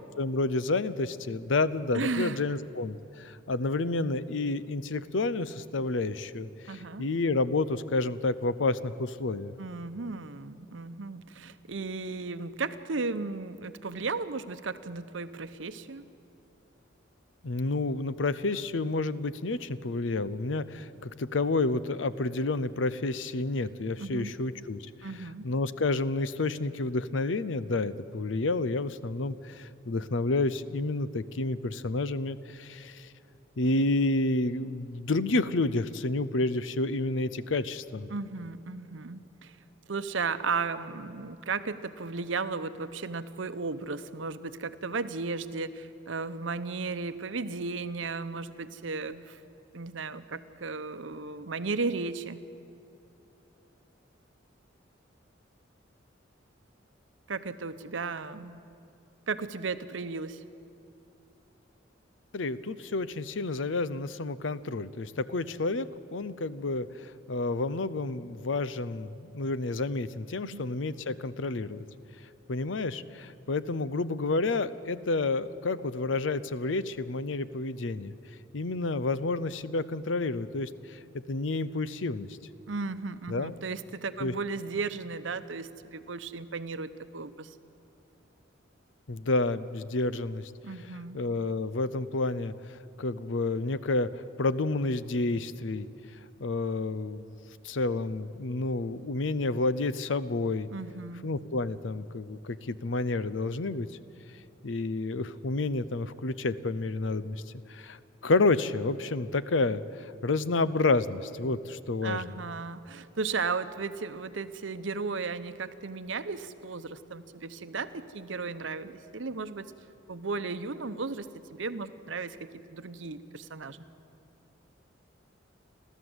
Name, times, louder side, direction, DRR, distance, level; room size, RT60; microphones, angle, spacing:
voice 1, 0.2-9.5 17.4-33.1 33.6-38.1 62.3-71.8 72.5-78.1 78.5-81.0 81.3-82.3 83.3-83.5 84.2-84.3 89.1-90.5 91.1-95.9 96.4-97.3 97.6-100.7 101.2-103.9 104.6-107.4 107.7-108.0 108.2-112.4, left 3 dB, 75° left, 15 dB, 0.7 m, -30 dB
voice 2, 1.9-2.4 6.7-7.0 9.6-16.0 24.0-24.3 25.0-25.5 38.1-39.5 39.9-49.4 49.7-52.4 57.3-58.6 59.3-60.4 70.4-70.7 82.7-87.5 90.6-91.2 100.7-101.3 112.0-119.7 120.1-121.3 121.6-123.8, right 4 dB, 80° right, 11 dB, 0.8 m, -35 dB
30.0 x 13.0 x 8.0 m, 2.8 s
head